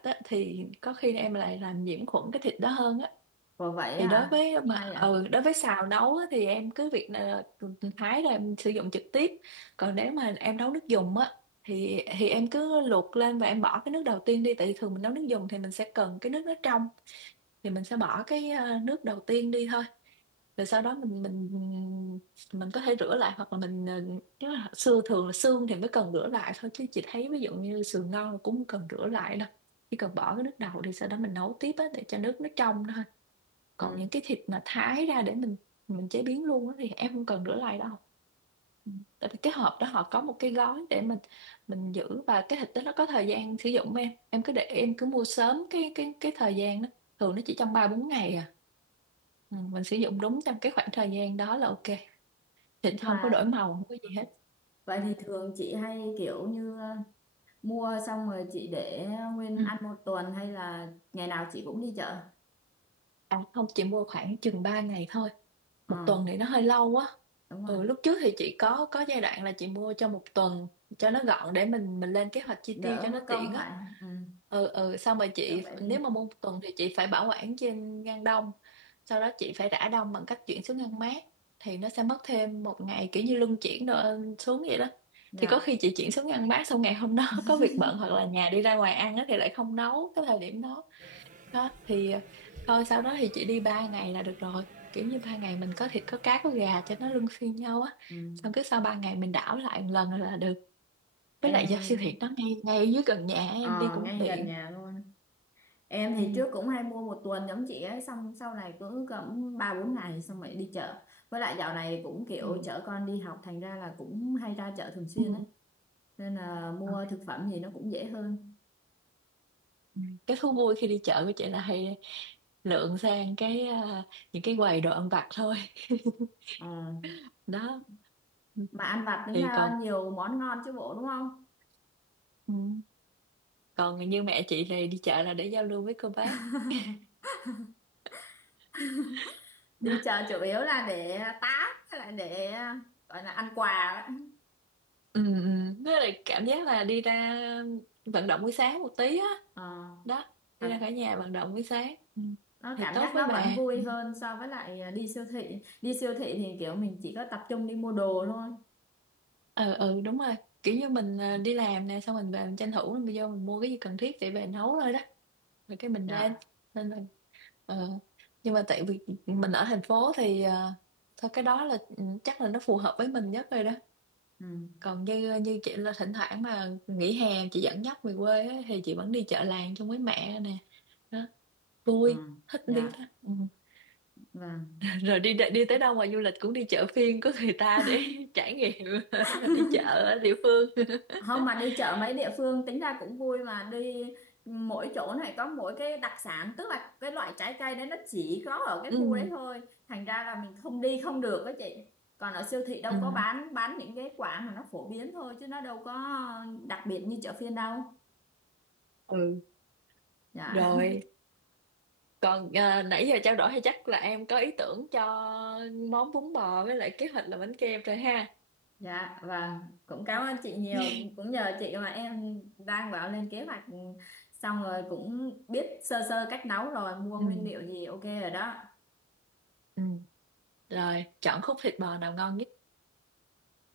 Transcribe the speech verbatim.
T thì có khi em lại làm nhiễm khuẩn cái thịt đó hơn á. Ủa vậy Thì đối hả? với mà Hay vậy? ừ đối với xào nấu á, thì em cứ việc là thái rồi em sử dụng trực tiếp. Còn nếu mà em nấu nước dùng á thì thì em cứ luộc lên và em bỏ cái nước đầu tiên đi, tại vì thường mình nấu nước dùng thì mình sẽ cần cái nước nó trong, thì mình sẽ bỏ cái ờ, nước đầu tiên đi thôi. Rồi sau đó mình mình mình có thể rửa lại, hoặc là mình ờ, nếu là xương, thường là xương thì mới cần rửa lại thôi, chứ chị thấy ví dụ như sườn ngon là cũng không cần rửa lại đâu, chỉ cần bỏ cái nước đầu thì sau đó mình nấu tiếp á để cho nước nó trong thôi. Còn Ừ. những cái thịt mà thái ra để mình mình chế biến luôn á thì em không cần rửa lại đâu. Ừ. Tại vì cái hộp đó họ có một cái gói để mình mình giữ, và cái thịt đó nó có thời gian sử dụng, em em cứ để em cứ mua sớm cái cái cái thời gian đó, thường nó chỉ trong ba bốn ngày à. Ừ, mình sử dụng đúng trong cái khoảng thời gian đó là ok, thịt không có đổi Mà màu, không có gì hết. vậy Ừ. thì thường chị hay kiểu như ờ, mua xong rồi chị để nguyên Ừ. ăn một tuần hay là ngày nào chị cũng đi chợ? À không, chị mua khoảng chừng ba ngày thôi, một Ờ, tuần thì nó hơi lâu quá. đúng rồi. Ừ, lúc trước thì chị có có giai đoạn là chị mua cho một tuần cho nó gọn, để mình mình lên kế hoạch chi tiêu cho Đỡ nó mất tiện công á. phải. Ừ, Ừ ừ xong rồi đỡ chị phải nếu đi. mà mua một tuần thì chị phải bảo quản trên ngăn đông, sau đó chị phải rã đông bằng cách chuyển xuống ngăn mát, thì nó sẽ mất thêm một ngày, kiểu như luân chuyển đồ xuống vậy đó. Thì có Dạ. khi chị chuyển xuống ngăn mát xong ngày hôm đó có việc bận hoặc là nhà đi ra ngoài ăn á thì lại không nấu cái thời điểm đó. Đó thì thôi sau đó thì chị đi ba ngày là được rồi, kiểu như ba ngày mình có thịt có cá có gà cho nó luân phiên nhau á, Ừ. xong cứ sau ba ngày mình đảo lại một lần là được. Với lại do siêu thị Em nó ngay ngay ở dưới gần nhà em đi ờ, cũng ngay gần tiện. nhà luôn. Em thì Ừ. trước cũng hay mua một tuần giống chị ấy, xong sau này cứ cỡ ba bốn ngày xong rồi đi chợ. Với lại dạo này cũng kiểu Ừ. chở con đi học thành ra là cũng hay ra chợ thường xuyên ấy, Ừ. nên là mua thực phẩm gì nó cũng dễ hơn. Ừ. Cái thú vui khi đi chợ của chị là hay lượn sang cái à, những cái quầy đồ ăn vặt thôi. Ờ, Đó. Ừ. mà ăn vặt tính Thì ra còn nhiều món ngon chứ bộ đúng không? ừ. Còn như mẹ chị này đi chợ là để giao lưu với cô bác. Đi chợ chủ yếu là để tám hay là để gọi là ăn quà đó. Ừ, ừ. Với lại cảm giác là đi ra vận động buổi sáng một tí á. Ờ, Đó, đi ra khỏi nhà vận động buổi sáng. Ừ. nó Thì cảm tốt giác với nó vẫn bà. vui hơn so với lại đi siêu thị. Đi siêu thị thì kiểu mình chỉ có tập trung đi mua đồ thôi. Ừ ừ đúng rồi, kiểu như mình à, đi làm nè, xong mình về mình tranh thủ mình vô mình mua cái gì cần thiết để về nấu thôi đó, rồi cái mình lên. Dạ. Nên là ờ. Nhưng mà tại vì mình ở thành phố thì à, thôi cái đó là ừ, chắc là nó phù hợp với mình nhất rồi đó. Ừ. Còn như như chị là thỉnh thoảng mà nghỉ hè chị dẫn dắt về quê á, thì chị vẫn đi chợ làng chung với mẹ nè. Đó, Ừ. vui, thích đi đó. Dạ. Ừ. Vâng. Rồi đi đi tới đâu mà du lịch cũng đi chợ phiên của người ta để trải nghiệm đi chợ ở địa phương. Không, mà đi chợ mấy địa phương tính ra cũng vui mà đi. Mỗi chỗ này có mỗi cái đặc sản, tức là cái loại trái cây đấy nó chỉ có ở cái khu đấy Ừ. thôi, thành ra là mình không đi không được đó chị. Còn ở siêu thị đâu có Ừ. bán bán những cái quả mà nó phổ biến thôi, chứ nó đâu có đặc biệt như chợ phiên đâu. Ừ. Dạ. Rồi còn à, nãy giờ trao đổi thì chắc là em có ý tưởng cho món bún bò với lại kế hoạch là bánh kem rồi ha. Dạ vâng, cũng cảm ơn chị nhiều, cũng nhờ chị mà em đang bảo lên kế hoạch, xong rồi cũng biết sơ sơ cách nấu rồi, mua Ừ. nguyên liệu gì ok rồi đó. Ừ. Rồi chọn khúc thịt bò nào ngon nhất?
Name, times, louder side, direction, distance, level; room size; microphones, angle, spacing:
voice 1, 0.0-3.1 4.0-11.3 11.6-17.3 17.6-19.9 20.6-22.2 22.5-29.5 29.9-33.1 33.8-35.6 35.9-38.0 38.9-46.9 47.2-48.5 49.5-52.1 52.8-54.3 59.6-59.7 63.3-65.3 65.9-67.1 67.7-70.7 71.0-73.6 74.5-78.5 79.1-81.2 81.6-84.9 85.4-91.2 91.5-94.7 94.9-100.6 101.4-104.5 106.2-106.4 112.4-112.7 115.2-115.5 116.9-117.0 120.0-122.3 122.6-126.6 127.0-127.8 128.6-128.7 129.3-129.7 132.5-132.8 133.8-136.3 136.7-136.9 139.2-139.3 139.8-140.0 145.1-149.4 150.0-150.2 150.6-152.4 152.8-153.9 159.6-160.4 160.6-165.1 165.7-166.4 166.7-167.1 167.4-168.0 168.4-170.8 171.2-173.8 174.8-180.6 181.1-181.3 181.9-182.2 182.5-183.5 184.8-191.8 198.9-199.3 202.9-203.2 209.1-209.4 210.5-211.0 212.2-218.3 220.7-221.0 221.4-221.5 227.2-227.5 229.8-230.0 230.7-232.4, right 4 dB, 65° right, 0.7 m, -29 dB
voice 2, 3.6-4.3 4.7-5.1 33.8-34.1 53.0-53.4 54.9-57.1 57.6-62.3 65.9-66.2 67.5-67.9 72.8-74.4 75.5-76.0 85.3-85.6 87.3-87.9 98.1-98.5 101.4-102.2 103.6-105.1 105.6-115.4 116.2-118.6 126.6-127.2 127.9-128.0 128.7-131.4 136.2-137.7 138.1-138.4 138.7-144.3 149.6-150.0 150.6-150.8 152.6-158.6 166.1-166.3 174.4-174.7 182.1-182.3 182.7-183.0 184.2-184.8 187.8-188.3 189.2-189.9 191.2-201.9 202.2-208.0 210.3-211.0 218.8-228.7, left 1 dB, 15° left, 1.2 m, -35 dB
sound 1, 91.0-97.3, right 3 dB, 40° right, 1.1 m, -51 dB
13.0 x 8.8 x 4.6 m
head